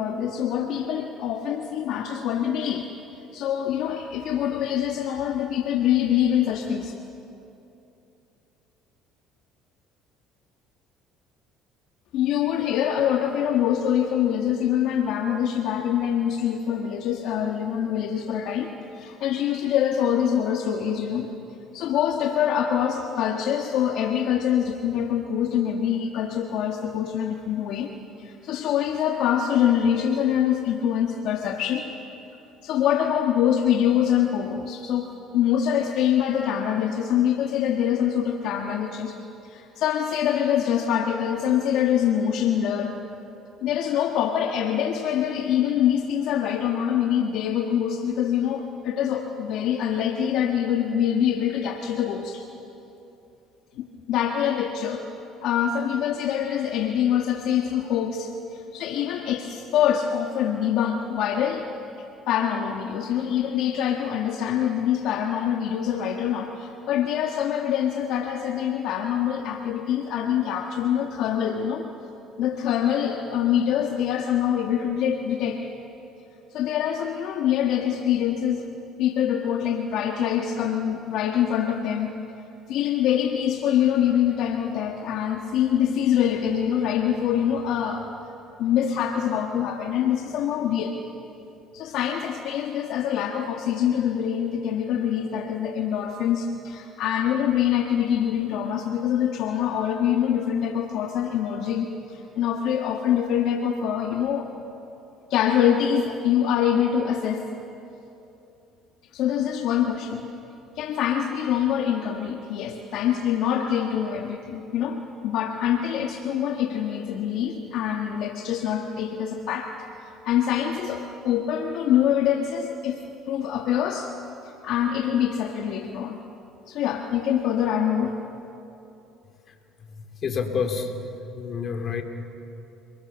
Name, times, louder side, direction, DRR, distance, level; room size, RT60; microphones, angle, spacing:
voice 1, 0.0-2.9 3.3-6.9 12.1-21.3 21.7-27.9 28.2-31.9 32.6-39.2 39.4-43.0 43.6-52.4 53.8-55.0 55.4-61.7 62.3-71.8 72.4-75.7 76.5-78.7 79.0-82.1 82.7-88.1 88.6-91.0 91.7-104.5 105.3-107.5 109.1-110.2 110.8-119.7 120.2-124.1 124.4-126.2 126.7-128.2, left 9 dB, 70° left, 3 dB, 1.4 m, -24 dB
voice 2, 130.0-132.0, left 5 dB, 45° left, 5 dB, 2.9 m, -29 dB
29.5 x 20.5 x 6.9 m, 2.9 s
supercardioid pair, 80°, 0 cm